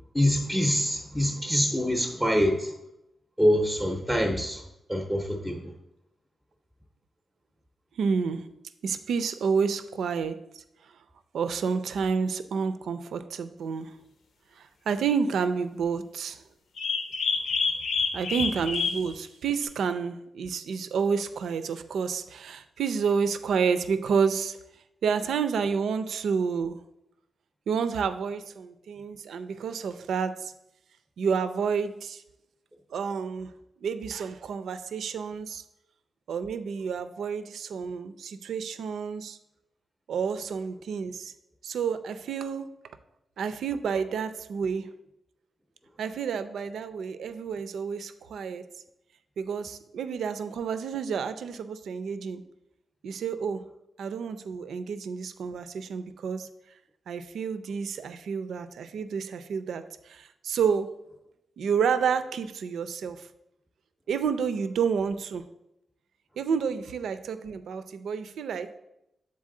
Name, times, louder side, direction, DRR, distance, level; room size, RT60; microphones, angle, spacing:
voice 1, 0.1-2.7 3.4-4.6 4.9-5.7, equal, 5° left, 1 dB, 0.6 m, -25 dB
voice 2, 7.9-8.5 8.8-10.6 11.3-14.0 14.6-16.4 18.1-24.6 25.0-26.8 27.7-30.5 31.2-32.2 32.9-33.5 33.8-35.6 36.3-39.4 40.1-41.3 41.6-42.7 43.4-44.9 46.0-48.6 49.4-52.4 53.0-53.6 54.0-56.5 57.1-60.9 61.6-63.3 64.1-65.4 66.4-68.7, right 6 dB, 85° right, 11 dB, 0.4 m, -29 dB
sound 1, 16.8-19.1 19.6-19.7, left 5 dB, 80° left, 0.7 m, -28 dB
7.3 x 4.0 x 3.7 m, 0.86 s
wide cardioid pair, 145°, 0 cm